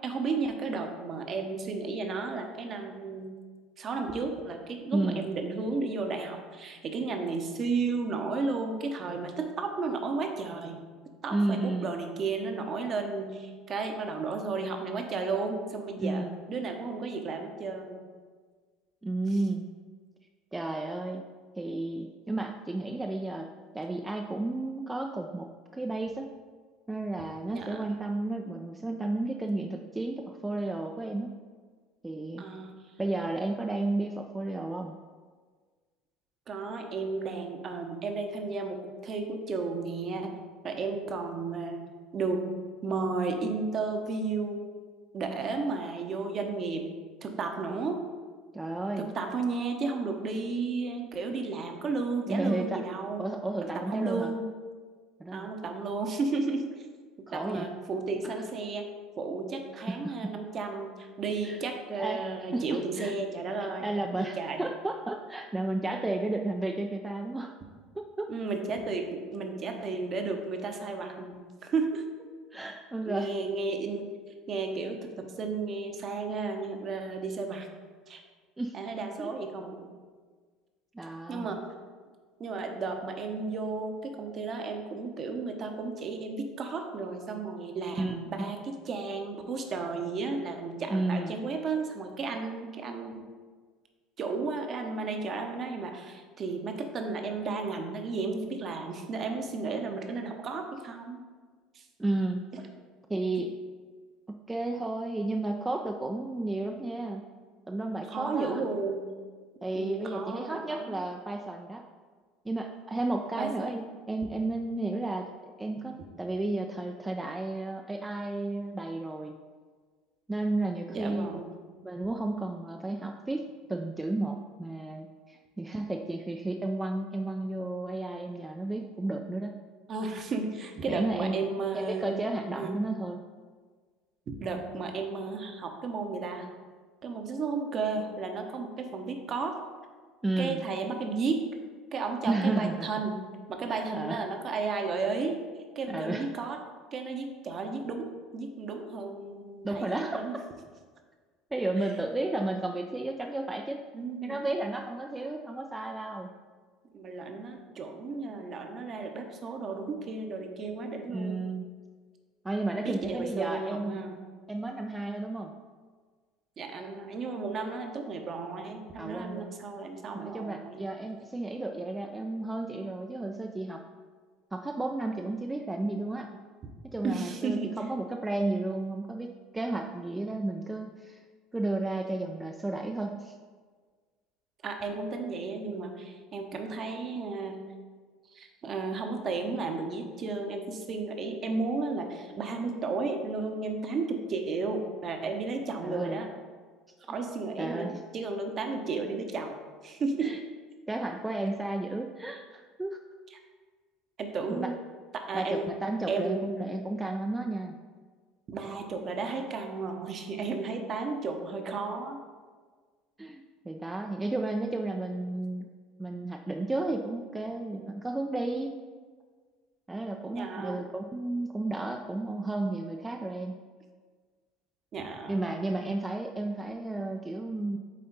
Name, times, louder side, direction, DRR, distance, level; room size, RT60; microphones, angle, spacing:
voice 1, 0.0-3.4 3.8-10.8 11.2-18.0 27.5-27.9 32.4-32.8 36.5-40.4 40.6-41.8 42.1-42.5 42.8-44.6 45.1-46.9 47.2-48.0 49.0-53.3 53.6-54.5 55.3-56.9 57.2-58.9 59.2-64.7 68.3-72.0 73.0-74.1 74.5-77.7 78.1-78.2 78.7-79.9 81.3-81.6 82.4-93.2 94.2-101.2 101.7-101.8 102.5-102.6 108.1-109.1 109.7-111.0 113.4-113.7 120.9-121.5 129.9-132.2 132.5-132.8 134.3-136.5 137.0-139.6 140.4-141.5 141.9-143.2 143.5-145.4 145.8-146.6 146.9-150.3 153.9-154.4 155.2-155.3 156.9-161.4 162.8-164.2 166.6-170.8 177.0-177.7 184.6-187.6 188.3-196.3 197.1-200.4 203.3-203.4 204.2-204.8 205.1-205.8 206.1-206.6 208.5-212.2 220.3-220.8 224.9-225.4, right 4 dB, 40° right, 4 dB, 0.8 m, -33 dB
voice 2, 4.9-5.3 11.3-11.9 16.0-16.4 19.0-19.6 20.5-21.3 21.6-23.5 23.7-25.5 25.7-26.3 26.9-31.3 32.0-32.4 33.0-34.9 48.5-49.1 52.3-52.8 53.2-54.3 55.2-55.5 57.3-57.7 59.9-60.3 61.4-61.6 62.0-62.2 62.5-63.1 63.6-67.5 67.9-68.3 72.5-73.3 78.6-78.8 79.2-79.3 80.9-81.6 88.0-88.5 90.9-91.4 102.0-102.5 103.1-103.5 104.3-107.3 107.7-108.6 109.6-111.8 112.4-119.3 120.3-121.3 121.8-129.5 130.9-131.4 131.7-133.2 140.2-140.6 142.2-142.9 143.7-144.2 145.9-146.4 149.6-150.3 151.5-153.8 154.2-156.3 161.1-161.6 162.4-164.0 164.5-165.5 169.0-169.5 170.1-173.8 174.5-176.4 176.9-181.2 181.5-183.3 195.8-196.2 197.1-197.2 197.6-198.0 200.2-200.4 200.9-203.0 204.5-204.7 205.3-207.7 213.2-215.7 216.0-218.8 219.9-223.6 225.3-227.8, right 2 dB, 15° right, 2 dB, 0.4 m, -33 dB
7.5 x 4.2 x 4.0 m, 1.5 s
figure-of-eight pair, 65°, 0 cm